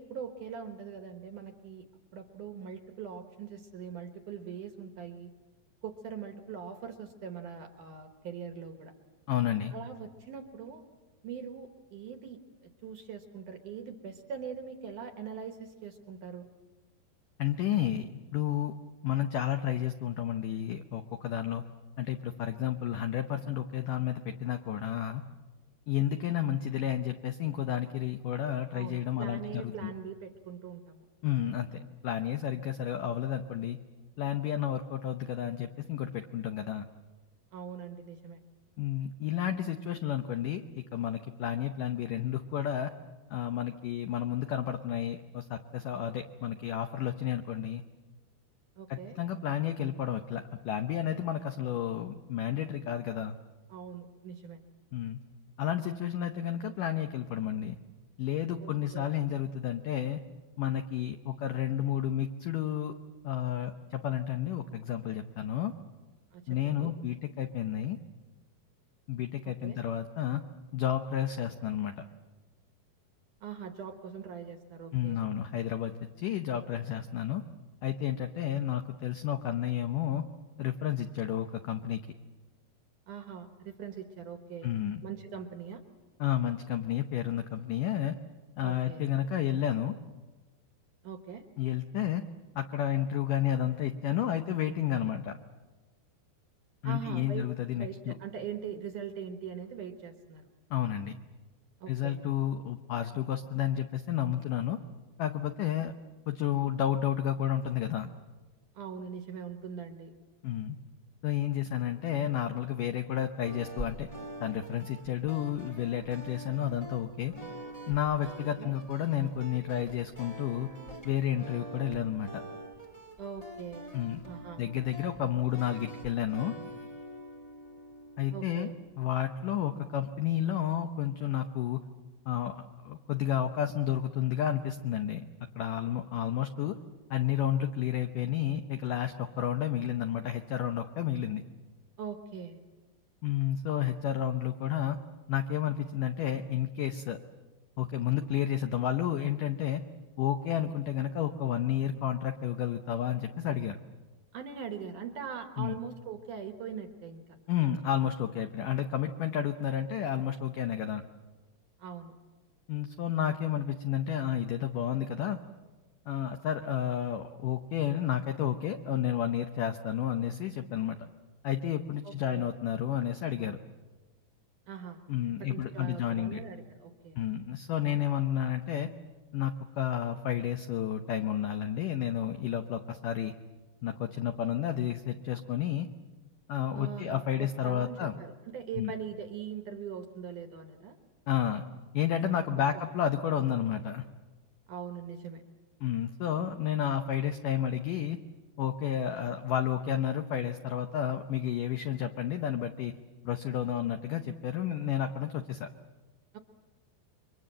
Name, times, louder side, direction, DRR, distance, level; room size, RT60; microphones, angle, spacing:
voice 1, 0.0-1.8 2.1-5.3 5.8-8.9 9.7-10.8 11.2-16.5 28.7-31.0 37.5-38.4 48.8-49.2 53.7-54.6 58.6-59.1 66.3-66.9 69.4-69.8 73.4-75.3 83.1-84.7 85.0-85.8 88.6-89.0 91.0-91.4 96.8-97.5 97.8-100.4 101.8-102.2 108.7-110.1 118.6-118.7 123.2-123.9 124.2-124.7 128.3-128.8 142.0-142.6 154.3-157.2 161.8-162.1 172.0-172.5 174.7-175.0 175.4-177.2 186.8-191.0 192.7-192.8 194.7-195.4 206.3-206.4, right 7 dB, 60° right, 6 dB, 2.3 m, -42 dB
voice 2, 9.3-9.7 17.4-18.7 19.0-21.6 22.0-25.2 25.9-29.9 31.2-33.8 34.2-36.9 38.8-42.9 43.3-47.8 48.9-53.4 54.9-55.2 55.6-57.8 58.2-60.2 60.6-62.9 63.2-65.7 66.5-68.0 69.1-70.4 70.7-72.0 74.9-77.4 77.8-80.3 80.6-82.0 84.6-85.0 86.2-88.1 88.6-90.0 91.6-92.2 92.6-95.3 96.8-98.2 100.7-101.1 101.9-104.8 105.2-105.9 106.3-108.1 110.4-110.8 111.2-114.1 114.4-117.3 117.9-120.7 121.1-122.4 123.9-124.2 124.6-126.5 128.2-128.7 129.0-131.8 132.3-135.2 135.6-136.8 137.1-141.4 143.2-145.0 145.3-147.2 147.8-149.8 150.2-153.8 155.6-155.8 157.5-161.0 162.7-165.4 166.1-171.0 171.4-173.6 175.1-176.4 177.2-178.9 179.3-183.3 183.8-185.9 186.5-188.2 188.8-188.9 191.3-191.6 191.9-194.0 195.8-198.2 198.6-202.9 203.3-205.7, left 11 dB, 80° left, 7 dB, 1.9 m, -31 dB
sound 1, 113.4-128.9, right 1 dB, 15° left, 1.2 m, -45 dB
29.0 x 24.0 x 7.6 m, 1.2 s
omnidirectional pair, 5.1 m